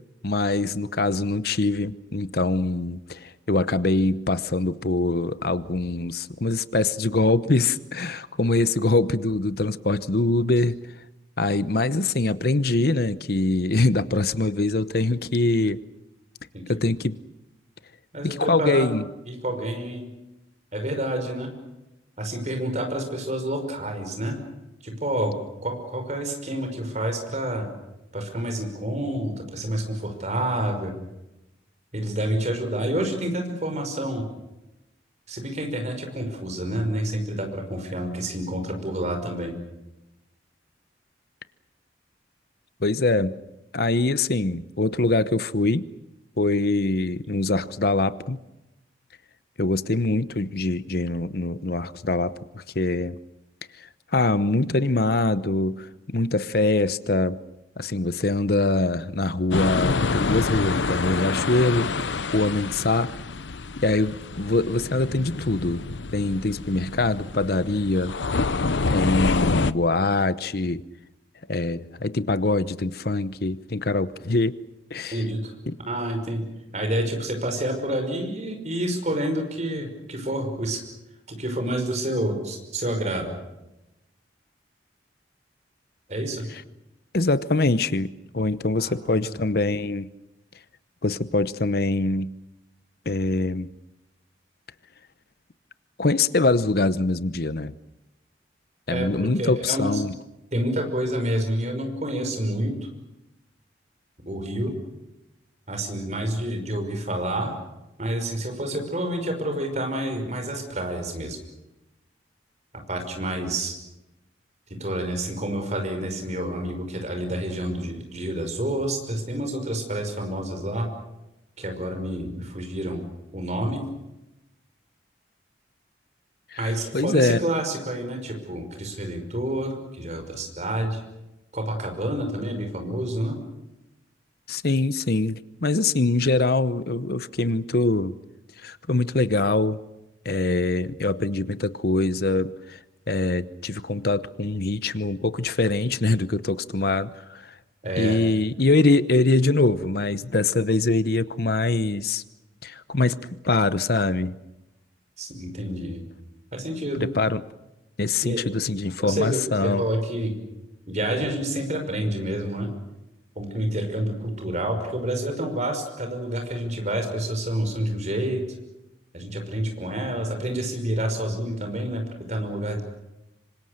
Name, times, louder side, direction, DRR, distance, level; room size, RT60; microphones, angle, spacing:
voice 1, 0.2-10.8 11.4-15.8 16.7-17.2 18.2-19.0 42.8-43.4 43.7-45.8 46.4-48.4 49.6-53.2 53.8-57.4 57.8-63.1 63.8-65.8 66.1-68.1 68.5-70.8 71.5-74.5 74.9-75.2 75.7-75.8 87.1-90.1 91.0-92.3 93.1-93.7 96.0-97.7 98.9-100.1 126.6-127.4 134.5-138.1 138.6-139.8 140.2-142.8 143.1-147.5 148.0-152.2 152.6-154.4 156.9-157.4 158.0-159.8, left 2 dB, 55° left, 16 dB, 0.9 m, -23 dB
voice 2, 18.1-19.0 19.3-20.1 20.7-21.5 22.2-24.4 24.8-25.3 25.6-27.7 28.1-30.9 31.9-34.2 35.3-39.5 75.1-75.6 75.9-76.4 76.7-80.8 81.3-83.4 86.1-86.5 88.8-89.3 98.9-100.0 100.5-102.8 104.3-104.7 105.7-107.6 108.0-111.4 112.9-113.8 114.7-120.9 121.6-123.0 123.3-123.8 126.6-131.0 131.5-133.4 147.8-148.2 155.2-156.0 156.5-157.1 158.2-158.4 159.0-160.4 160.9-162.7 163.4-168.4 169.1-172.8, right 1 dB, 40° right, 5 dB, 5.7 m, -28 dB
sound 1, 59.5-69.7, left 3 dB, 80° left, 0.8 m, -27 dB
26.5 x 25.5 x 6.6 m, 0.95 s
head